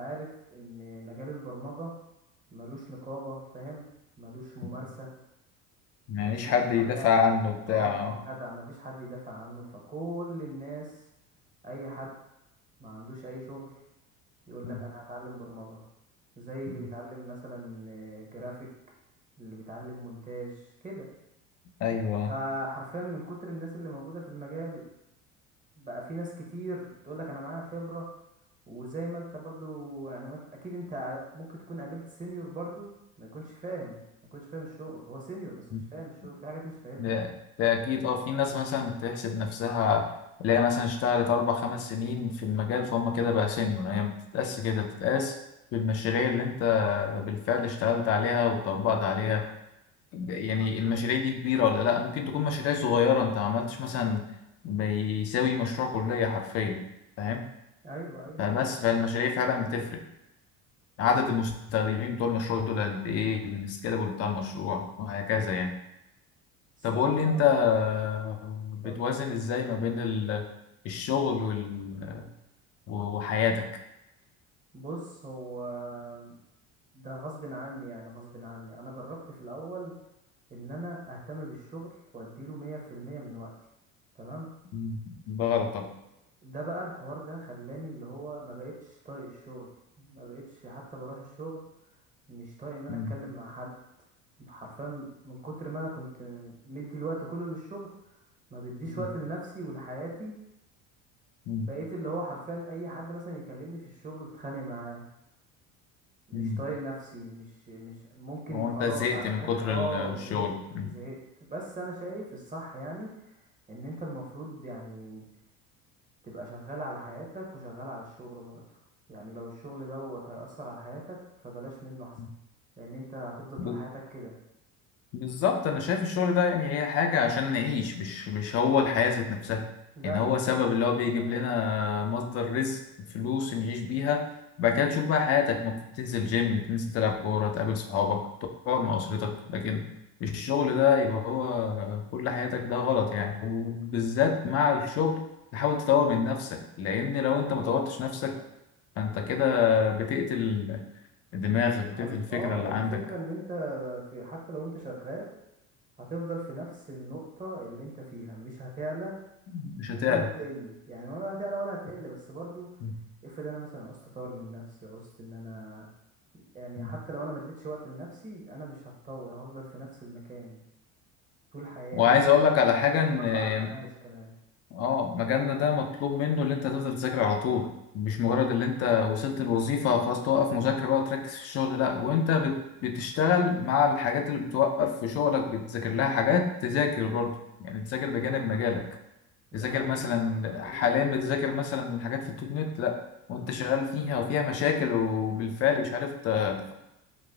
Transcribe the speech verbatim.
عارف ان مجال البرمجه ملوش نقابه، فاهم؟ ملوش ممارسه، مفيش حد يدافع عنه بتاع اه اه. ابدا مفيش حد يدافع عنه، فكل الناس، اي حد ما عندوش اي شغل يقول لك انا هتعلم برمجه، زي اللي بيتعلم مثلا جرافيك، اللي بيتعلم مونتاج كده. ايوه. فحرفيا من كتر الناس اللي موجوده في المجال بقى في ناس كتير تقول لك انا معايا خبره. وزي ما انت برضو يعني ما- اكيد انت ع- ممكن تكون قابلت سينيور برضو ما يكونش فاهم ما يكونش فاهم الشغل، هو سينيور بس مش فاهم الشغل، في حاجات مش فاهمها. ده ده اكيد اه. في ناس مثلا بتحسب نفسها اللي هي مثلا اشتغلت اربع خمس سنين في المجال فهم كده بقى سينيور. هي ما بتتقاس كده، بتتقاس بالمشاريع اللي انت بالفعل اشتغلت عليها وطبقت عليها. يعني المشاريع دي كبيرة ولا لا. ممكن تكون مشاريع صغيرة، انت ما عملتش مثلا بيساوي مشروع كلية حرفيا، فاهم؟ ايوه ايوه. فبس فالمشاريع فعلا بتفرق. عدد المستخدمين بتوع المشروع دول قد ايه، السكيلبل بتاع المشروع وهكذا يعني. طب قول لي انت، الصراحه اتفضل. بتوازن ازاي ما بين ال- الشغل وال- وحياتك؟ بص هو ده غصب عني، يعني غصب عني انا جربت في الاول ان انا اهتم بالشغل واديله مية في المية من وقتي، تمام. مم. ده غلط طبعا. ده بقى الحوار ده خلاني اللي هو ما بقتش طايق الشغل، ما بقتش حتى بروح الشغل مش طايق ان انا مم. اتكلم مع حد. حرفيا من كتر ما انا كنت مدي الوقت كله للشغل ما بديش وقت لنفسي ولحياتي. مم. بقيت اللي هو حرفيا اي حد مثلا يكلمني في الشغل اتخانق معاه، مش مم. طايق نفسي، مش مش هو ممكن انت خلاص زهقت من عارفين كتر ال- اه زهقت. الشغل؟ مم. زهقت. بس انا شايف الصح يعني ان انت المفروض يعني تبقى شغال على حياتك وشغال على الشغل برضه. يعني لو الشغل دوت هيأثر على حياتك فبلاش منه احسن، لان انت هتفضل طول حياتك كده. بالظبط. انا شايف الشغل ده يعني هي حاجه عشان نعيش، مش مش هو الحياه ذات نفسها. يعني لا هو سبب اللي هو بيجيب لنا مصدر رزق، فلوس نعيش بيها. بعد كده تشوف بقى حياتك، ممكن تنزل جيم، تنزل تلعب كوره، تقابل صحابك، تقعد مع اسرتك. لكن الشغل ده يبقى هو كل حياتك، ده غلط يعني. وبالذات مع الشغل تحاول تطور من نفسك، لان لو انت ما طورتش نفسك فانت كده بتقتل دماغك، بتقتل هت... الفكره اللي اه الفكرة عندك. ان انت في حتى لو انت شغال هتفضل في نفس النقطة اللي انت فيها، مش هتعلى مش ولا هتعرف. هتقل، يعني ولا هتعلى ولا هتقل. بس برضو افرض انا مثلا عوزت اطور من نفسي، عوزت ان انا يعني حتى لو انا ما اديتش وقت لنفسي انا مش هتطور، هفضل في نفس المكان طول حياتي. وعايز اقول لك على حاجه ممكن ما ان اتعلمهاش كمان. اه مجالنا ده مطلوب منه اللي انت تفضل تذاكر على طول. مش مجرد اللي انت وصلت الوظيفه خلاص توقف مذاكره بقى وتركز في الشغل، لا. وانت بت- بتشتغل مع الحاجات اللي بتوقف في شغلك، بتذاكر لها حاجات، تذاكر برضه يعني تذاكر بجانب مجالك. ده تذاكر حقيقي. مثلا حاليا بتذاكر مثلا حاجات في التوت نت، لا وانت شغال فيها وفيها مشاكل وبالفعل مش عارف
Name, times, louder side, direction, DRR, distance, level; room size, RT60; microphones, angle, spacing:
voice 1, 0.0-1.9 2.5-3.9 4.2-5.1 6.2-7.2 7.7-11.0 11.6-12.1 12.8-13.7 14.5-15.8 16.4-18.7 19.4-21.1 22.3-24.8 25.8-28.0 28.7-32.9 33.2-34.0 34.3-37.1 57.8-58.9 66.8-67.4 68.8-69.0 74.7-76.4 76.9-79.9 80.5-83.5 84.2-84.5 86.4-89.7 90.0-91.6 92.3-93.7 94.4-97.9 98.5-100.3 101.6-105.1 106.3-110.5 110.8-113.3 113.7-115.2 116.2-118.6 119.1-122.1 122.8-124.4 130.0-130.6 131.0-131.5 147.5-148.5 151.9-155.3 156.0-159.1 159.9-162.7 163.2-165.9 166.3-170.6 171.5-172.0 172.6-174.3 189.5-191.0, right 1 dB, 20° right, -1 dB, 0.9 m, -39 dB
voice 2, 6.1-8.2 14.6-14.8 16.7-16.9 21.8-22.3 35.7-35.8 37.0-37.3 37.6-40.1 40.4-45.4 45.7-49.5 50.1-54.3 54.6-56.9 57.2-57.5 58.4-60.0 61.0-65.8 66.8-70.5 70.8-72.3 72.9-73.7 84.7-85.9 92.9-93.1 98.9-99.0 101.5-101.7 106.3-106.6 108.5-110.9 122.2-122.3 123.6-123.8 125.1-129.7 130.0-134.3 134.6-138.3 138.7-139.9 140.2-145.2 145.5-148.4 149.0-150.8 151.3-153.0 159.5-160.3 162.8-163.0 166.8-166.9 172.0-173.7 174.7-188.9 189.5-193.0 193.3-196.7, left 7 dB, 35° left, 5 dB, 0.5 m, -27 dB
4.0 x 2.3 x 2.3 m, 0.87 s
hypercardioid pair, 65°, 41 cm